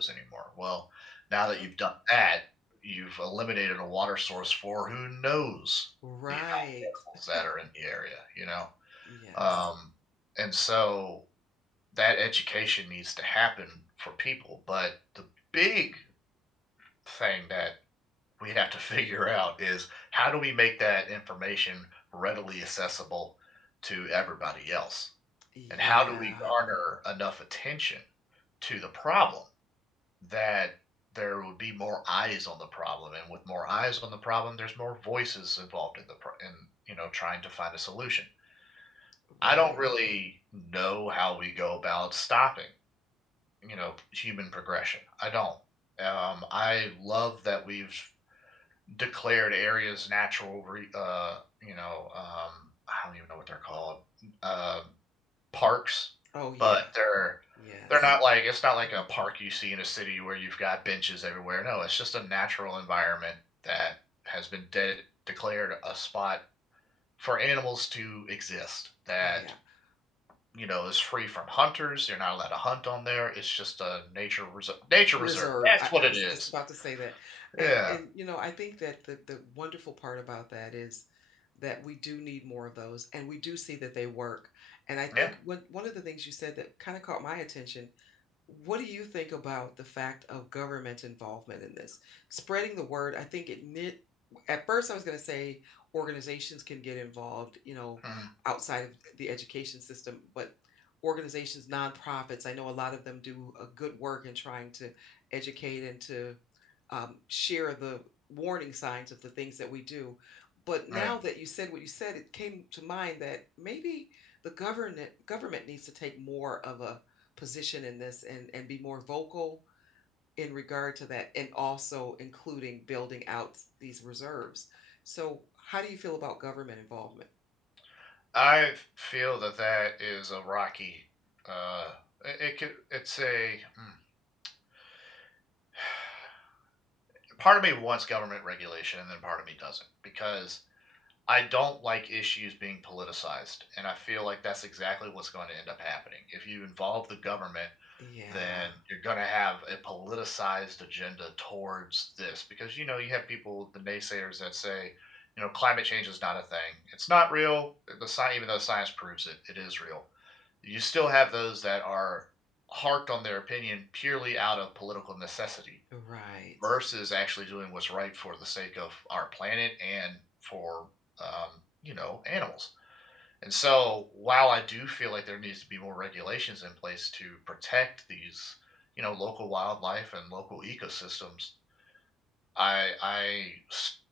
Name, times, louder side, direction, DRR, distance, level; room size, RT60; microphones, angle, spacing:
voice 1, 0.0-2.4 2.8-5.9 6.3-9.9 10.4-11.2 11.9-15.2 15.5-16.0 17.1-17.7 18.4-23.3 23.8-25.1 25.7-28.0 28.6-29.4 30.3-30.7 31.1-35.9 36.2-38.3 38.8-39.1 39.4-42.7 43.6-45.6 46.0-48.1 48.9-54.0 54.4-54.9 55.5-56.1 56.6-57.3 57.9-63.3 63.6-63.9 64.2-65.0 65.3-66.4 67.2-69.4 70.5-76.5 77.6-78.0 85.1-85.3 98.0-98.3 110.9-111.1 127.8-131.0 131.4-134.0 134.8-135.3 135.7-136.5 137.4-139.8 140.1-140.6 141.3-148.0 148.3-160.4 160.6-162.2 162.7-165.8 166.6-170.2 170.4-170.8 171.2-171.6 171.8-178.5 179.0-181.5 182.6-183.9, left 3 dB, 15° left, 5 dB, 0.6 m, -31 dB
voice 2, 6.0-6.9 9.1-9.4 25.5-26.5 39.4-39.7 56.3-56.8 57.6-57.9 69.2-69.5 75.2-75.9 76.5-81.0 81.6-88.2 88.5-93.9 94.3-100.5 100.8-106.3 106.6-108.0 108.3-117.0 117.4-119.6 120.4-127.2 148.0-148.8 165.9-166.6, left 8 dB, 75° left, 9 dB, 0.3 m, -38 dB
2.6 x 2.1 x 2.9 m, 0.26 s
cardioid pair, 135°, 0 cm